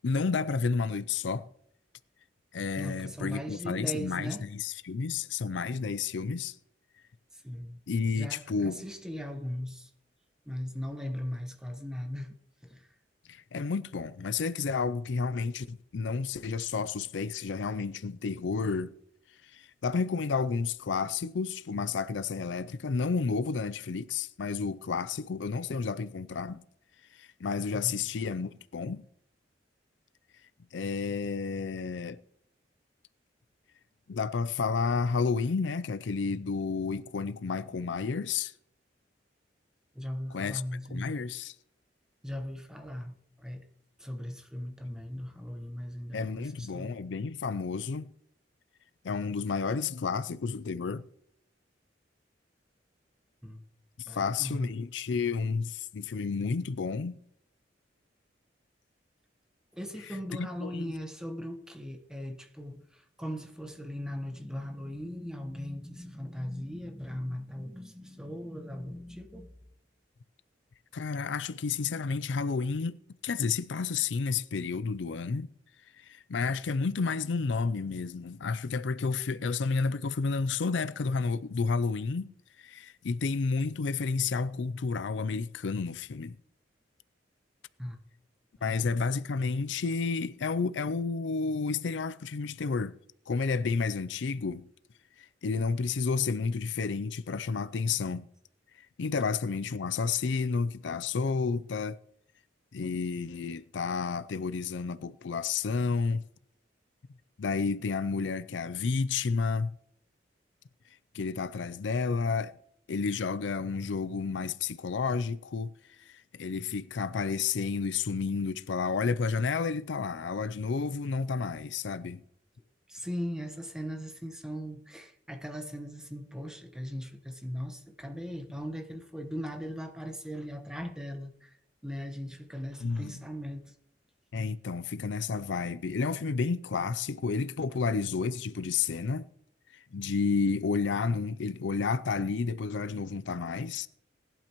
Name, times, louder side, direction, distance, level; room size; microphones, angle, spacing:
voice 1, 0.0-1.5 2.5-6.5 7.9-8.8 13.3-18.9 19.5-26.6 27.2-29.0 30.7-32.2 34.1-38.5 40.3-40.6 40.9-41.5 46.1-48.1 49.0-51.0 54.0-57.2 60.3-60.9 70.9-73.0 73.2-75.5 76.0-86.4 88.6-93.0 93.3-94.7 95.2-98.3 99.0-102.0 102.7-106.2 107.4-109.7 111.1-112.5 112.9-115.7 116.0-122.2 132.8-133.1 134.3-139.3 139.9-143.9, left 4 dB, 80° left, 0.5 m, -31 dB
voice 2, 2.8-4.4 7.3-7.8 8.2-9.9 10.4-12.3 12.6-12.9 27.7-28.1 39.9-41.2 42.2-43.6 44.0-47.0 53.4-53.6 54.1-54.7 59.7-69.5 87.8-88.0 88.7-88.9 122.9-131.6 131.8-133.7, equal, 5° right, 1.2 m, -39 dB
19.5 x 12.0 x 3.0 m
head